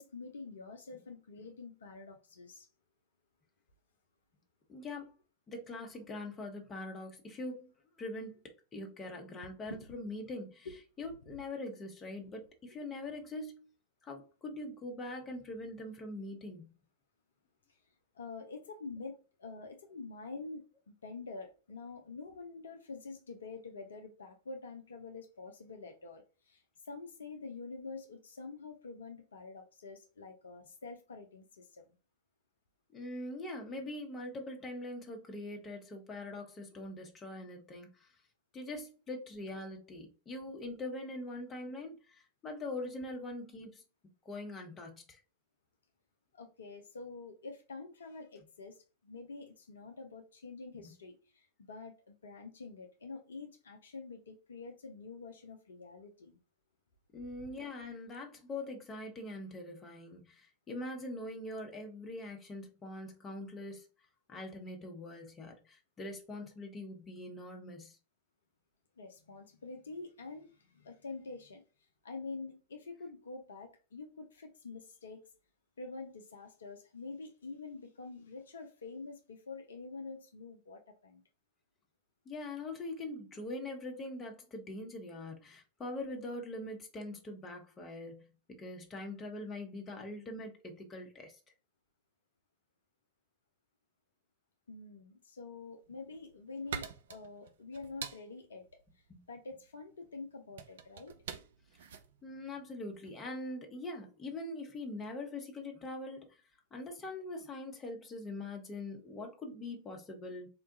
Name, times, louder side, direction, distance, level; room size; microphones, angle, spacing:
voice 1, 0.0-2.7 9.7-9.9 10.7-10.8 17.7-17.8 18.1-31.9 46.3-56.4 69.0-71.6 72.0-75.3 75.8-81.2 94.7-101.2, left 3 dB, 65° left, 0.4 m, -47 dB
voice 2, 4.7-5.1 5.5-7.7 8.0-8.3 8.7-10.7 11.0-13.7 14.0-16.7 32.9-38.1 38.5-43.8 44.2-45.2 50.7-50.9 57.1-63.9 64.3-68.0 82.3-91.4 99.1-99.2 102.2-106.3 106.7-110.5, left 2 dB, 20° left, 0.8 m, -43 dB
sound 1, 95.8-103.3, right 7 dB, 60° right, 0.4 m, -47 dB
3.6 x 2.3 x 2.7 m
figure-of-eight pair, 90°, 0 cm